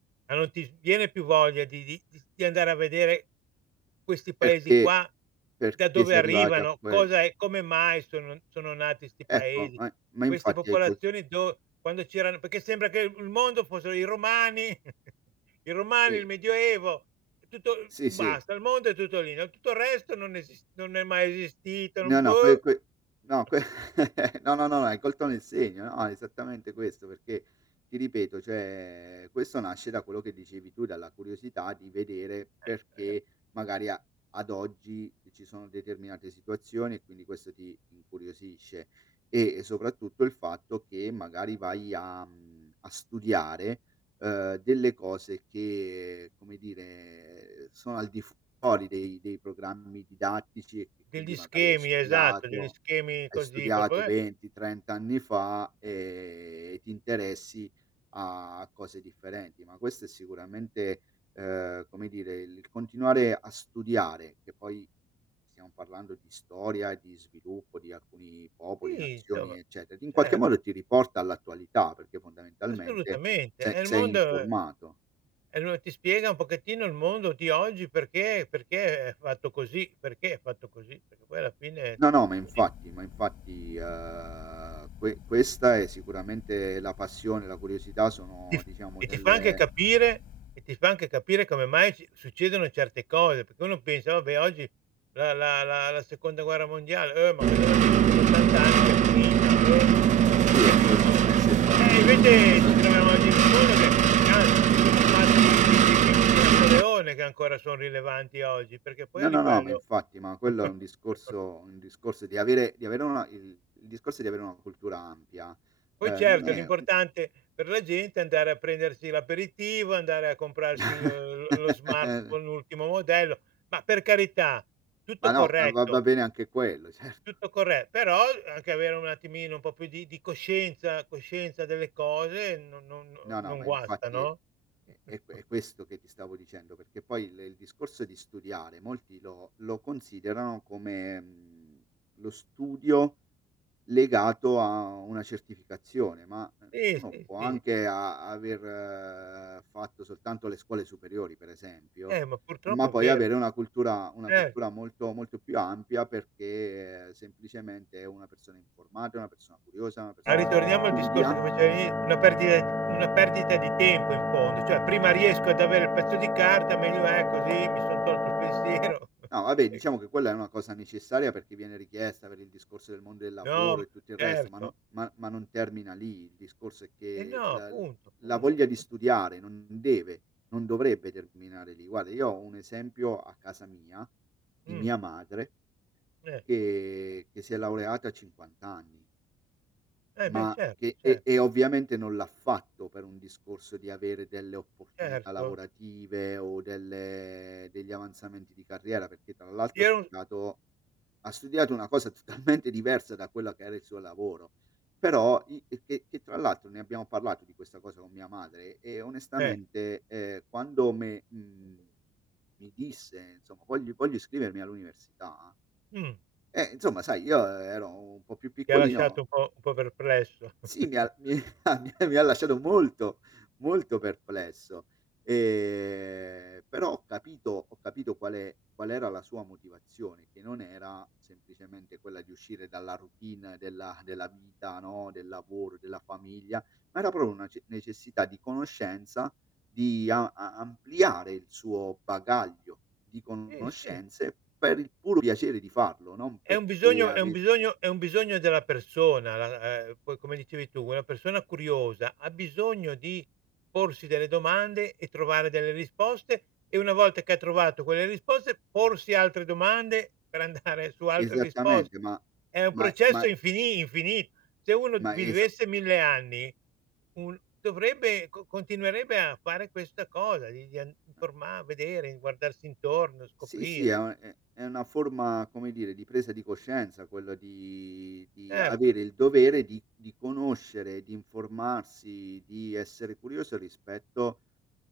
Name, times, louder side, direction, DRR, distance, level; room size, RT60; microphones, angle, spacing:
voice 1, 0.3-2.0 2.4-3.2 4.1-5.1 5.8-9.0 9.3-9.7 10.3-10.4 10.7-11.5 11.8-14.8 15.7-17.0 17.5-22.6 51.1-54.1 68.8-69.6 70.2-70.4 72.9-74.5 75.5-81.0 81.3-82.0 88.5-88.6 89.0-90.2 90.7-94.7 95.2-99.9 100.4-101.2 101.8-103.9 104.3-109.8 116.0-117.3 117.6-123.4 123.7-124.6 125.1-126.0 127.4-134.3 146.7-147.6 152.1-153.2 154.3-154.5 160.3-169.0 173.4-173.8 174.2-174.7 177.2-178.0 178.2-178.4 184.7-184.9 186.2-186.4 190.2-190.7 191.0-191.2 195.0-195.5 199.8-200.1 209.4-209.6 215.9-216.2 218.7-220.5 243.5-244.0 246.5-253.2 253.7-256.4 256.7-260.1 260.3-261.8 262.5-264.3 264.7-266.5 267.2-267.4 267.6-270.9 271.2-273.3 273.6-273.9 278.5-278.7, right 13 dB, 70° right, 5.6 m, -27 dB
voice 2, 4.4-4.9 5.6-7.0 9.3-10.9 16.1-16.2 17.9-18.4 22.0-22.8 23.3-27.4 27.9-33.2 33.5-34.0 34.3-35.1 35.5-37.7 38.1-38.8 39.3-43.8 44.2-48.3 48.6-50.8 51.2-51.7 52.0-52.7 53.3-57.7 58.1-61.0 61.4-64.3 64.6-64.8 65.6-67.2 67.5-71.9 72.2-73.2 73.6-74.9 82.0-89.6 100.4-101.8 102.5-102.8 109.2-113.5 113.8-114.6 114.8-115.5 116.0-116.7 120.7-121.2 121.5-122.3 125.2-127.2 133.2-134.3 135.1-135.7 136.2-136.6 137.1-141.8 142.2-143.1 143.9-145.4 145.7-146.5 147.0-152.1 152.7-158.6 158.9-159.3 159.7-160.5 160.9-161.4 169.3-177.8 178.2-180.2 180.5-184.1 184.7-185.5 186.5-188.8 190.3-190.6 190.8-194.6 195.0-199.1 199.4-199.7 200.1-200.5 201.2-204.5 205.0-205.6 205.9-206.0 206.3-207.4 207.8-211.8 212.6-213.4 213.7-214.9 215.2-215.5 216.5-219.1 220.7-224.8 225.3-228.5 228.8-231.0 231.6-236.6 236.9-239.3 239.8-242.5 243.1-244.3 244.6-246.6 246.8-247.3 261.2-262.2 262.7-263.3 265.0-265.4 273.5-284.3, right 4 dB, 25° right, 3.2 m, -31 dB
sound 1, 81.8-91.0, left 10 dB, 55° left, 7.2 m, -46 dB
sound 2, 97.4-106.8, right 10 dB, 45° right, 0.5 m, -20 dB
sound 3, 160.3-168.9, left 2 dB, 10° left, 6.5 m, -29 dB
open air
cardioid pair, 110°, 17 cm